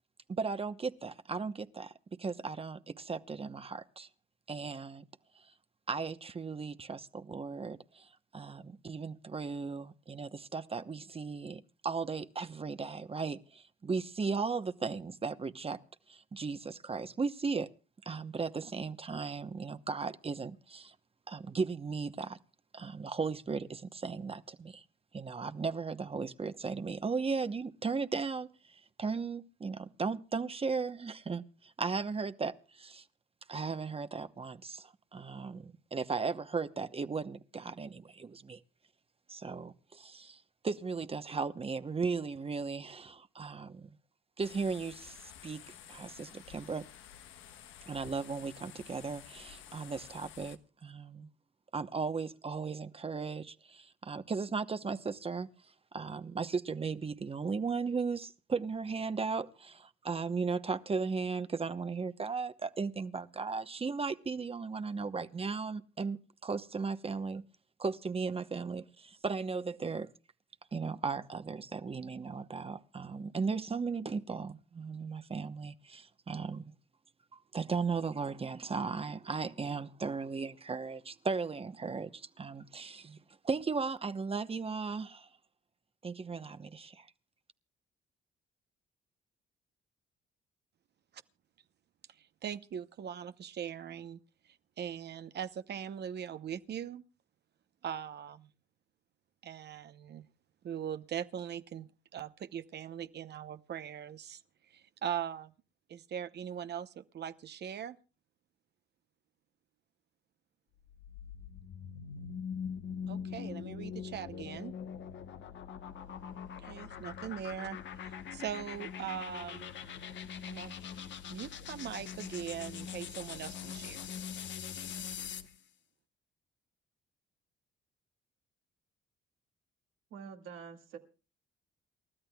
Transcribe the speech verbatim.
But I don't get that. I don't get that because I don't accept it in my heart. And I truly trust the Lord, um, even through, you know, the stuff that we see all day, every day, right? We see all the things that reject Jesus Christ. We see it. Um, but at the same time, you know, God isn't um, giving me that. Um, the Holy Spirit isn't saying that to me. You know, I've never heard the Holy Spirit say to me, oh yeah, you turn it down, turn, you know, don't, don't share. I haven't heard that. I haven't heard that once. Um, and if I ever heard that, it wasn't God anyway, it was me. So this really does help me. It really, really, um, just hearing you speak, uh, Sister Kimbra, and I love when we come together on this topic. Um, I'm always, always encouraged, uh, because it's not just my sister. Um, my sister may be the only one who's putting her hand out, um, you know, talk to the hand, because I don't want to hear God, anything about God. She might be the only one I know right now. I'm, I'm close to my family, close to me and my family, but I know that there, you know, are others that we may know about. Um, and there's so many people um, in my family um, that don't know the Lord yet. So I, I am thoroughly encouraged, thoroughly encouraged. Um, thank you all. I love you all. Thank you for allowing me to share. Thank you, Kawana, for sharing. And as a family, we are with you. Uh, and we will definitely con- uh, put your family in our prayers. Uh, is there anyone else that would like to share? Okay, let me read the chat again. Okay, there's nothing there. So, um, I'm going to mute my mic again in case someone else can share. Well done, sis.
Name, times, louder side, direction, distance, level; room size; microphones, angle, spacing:
voice 1, 0.3-1.9 2.2-4.1 4.5-5.0 5.4-5.5 5.9-15.8 16.1-17.7 18.0-20.9 21.3-22.4 22.7-24.8 25.1-33.0 33.5-38.6 39.3-43.9 44.4-46.8 47.8-51.3 51.7-55.5 55.9-67.4 67.8-70.1 70.7-76.6 77.5-83.2 83.4-85.3 86.0-87.1, right 4 dB, 30° right, 0.9 m, -36 dB
forest river grills waldviertel austria, 44.4-50.6, left 9 dB, 90° left, 1.0 m, -52 dB
voice 2, 92.2-94.2 94.5-97.0 97.8-98.5 99.4-100.3 100.6-104.4 104.7-105.5 105.9-108.0 113.1-114.7 116.6-119.7 120.4-120.7 121.3-124.0, right 9 dB, 60° right, 0.8 m, -41 dB
sound 1, 110.8-125.6, left 7 dB, 70° left, 1.0 m, -43 dB
voice 3, 130.1-131.0, right 6 dB, 90° right, 2.0 m, -46 dB
29.0 x 12.5 x 2.3 m
cardioid pair, 90°, 20 cm